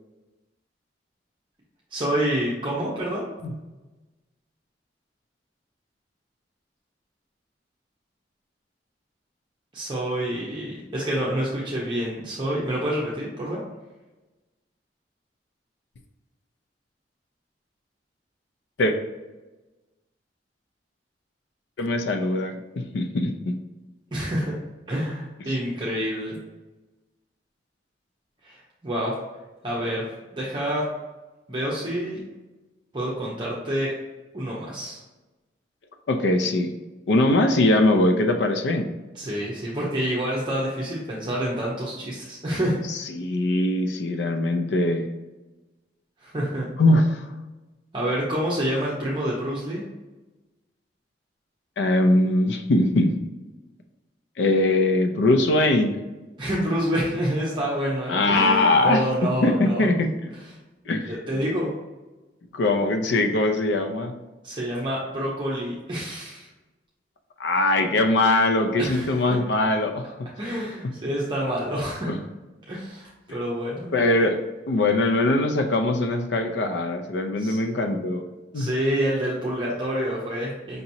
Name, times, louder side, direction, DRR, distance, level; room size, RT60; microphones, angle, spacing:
voice 1, 1.9-3.3 9.7-13.6 24.1-24.5 24.9-26.4 28.4-29.2 29.6-30.1 30.3-30.8 31.5-32.2 32.9-33.9 34.3-35.0 39.1-42.8 46.2-46.7 47.9-49.8 56.4-59.9 61.1-61.7 64.4-66.5 68.8-69.1 70.4-72.1 72.7-73.9 77.4-77.6 78.5-80.8, equal, 25° right, -5 dB, 0.7 m, -27 dB
voice 2, 21.8-22.6 22.9-23.5 36.1-36.7 37.1-38.9 42.9-45.1 46.8-47.3 51.8-53.2 54.4-55.9 58.1-59.0 59.4-60.3 60.9-61.1 62.5-64.1 67.4-70.1 72.1-72.2 73.9-74.4 74.7-78.2 78.5-78.7, left 2 dB, 70° left, 6 dB, 0.4 m, -21 dB
5.2 x 2.9 x 2.7 m, 1.1 s
head